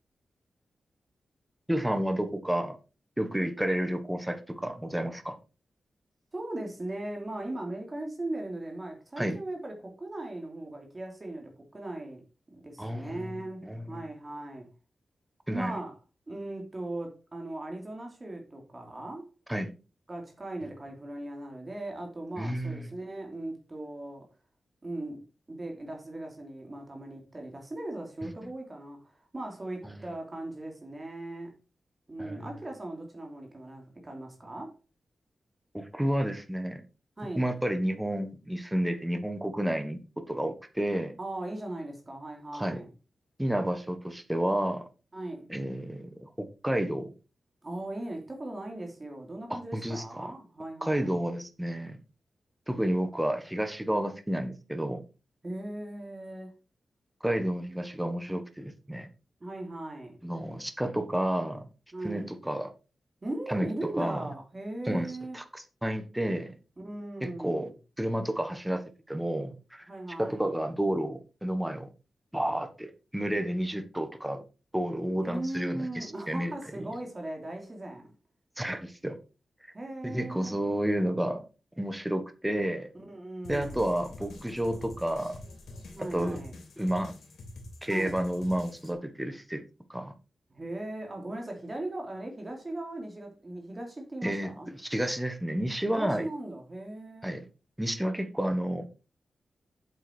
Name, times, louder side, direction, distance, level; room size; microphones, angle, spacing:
voice 1, 1.7-2.8 3.2-5.4 9.2-9.4 12.8-13.2 13.7-14.0 15.5-15.8 19.5-19.7 22.4-22.9 29.8-30.1 32.2-32.5 35.7-36.8 37.3-41.1 42.5-42.8 43.4-44.8 45.5-47.1 49.5-50.3 50.8-52.0 52.7-55.0 57.2-59.1 60.2-61.6 62.0-62.7 63.5-63.7 64.0-64.2 64.9-66.5 67.2-67.7 68.0-69.8 70.2-71.9 72.3-74.4 74.7-76.5 78.6-79.2 80.0-81.4 81.8-82.9 83.5-85.4 86.0-86.4 86.8-87.1 87.8-89.6 89.9-90.1 94.2-94.5 94.8-96.3 97.2-97.4 97.8-98.9, right 1 dB, 5° right, 1.3 m, -31 dB
voice 2, 6.3-12.2 12.5-14.7 15.5-16.0 16.3-19.3 20.1-24.2 24.8-25.2 25.5-31.5 32.1-34.8 37.2-37.4 41.2-42.9 45.1-45.5 47.6-51.1 55.4-56.5 59.4-60.2 61.9-62.3 63.2-65.4 66.8-67.7 69.9-70.5 75.2-78.1 79.7-80.6 83.1-83.8 85.9-86.5 87.9-88.2 90.5-94.7 95.9-97.4, right 1 dB, 25° right, 2.9 m, -38 dB
sound 1, 83.4-88.9, left 2 dB, 75° left, 3.2 m, -46 dB
8.1 x 8.0 x 4.4 m
wide cardioid pair, 135°, 0 cm